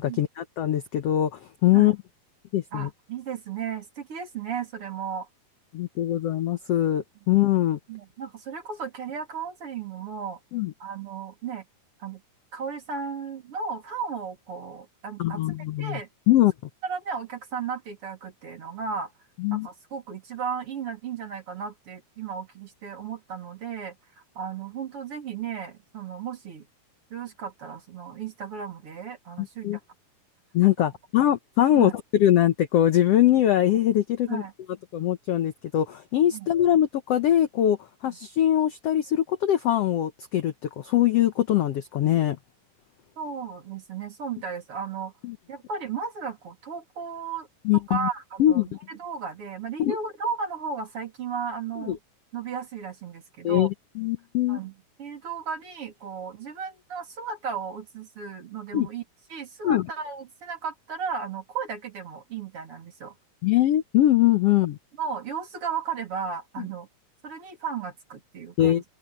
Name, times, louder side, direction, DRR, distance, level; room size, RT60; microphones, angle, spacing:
voice 1, 0.0-2.0 2.5-2.9 5.7-7.8 10.5-10.7 15.2-16.0 16.3-16.5 19.4-19.7 29.4-29.8 30.5-34.4 34.9-37.8 38.0-42.4 45.2-45.3 47.6-48.1 48.4-48.7 49.8-50.0 51.9-52.0 53.4-54.6 58.7-58.9 59.6-59.8 63.4-64.8 68.6-68.8, left 12 dB, 80° left, 1.4 m, -22 dB
voice 2, 2.7-5.3 7.9-10.4 10.8-11.7 12.0-12.2 12.5-16.1 16.8-19.1 19.5-24.0 24.4-26.7 27.1-29.7 30.8-30.9 31.8-31.9 34.3-34.5 36.3-36.5 38.0-38.2 43.2-45.1 45.5-47.5 47.7-52.0 52.3-53.7 54.5-54.7 55.0-59.0 59.3-63.1 65.0-66.9 67.2-68.8, right 6 dB, 40° right, 3.7 m, -35 dB
open air
omnidirectional pair, 4.1 m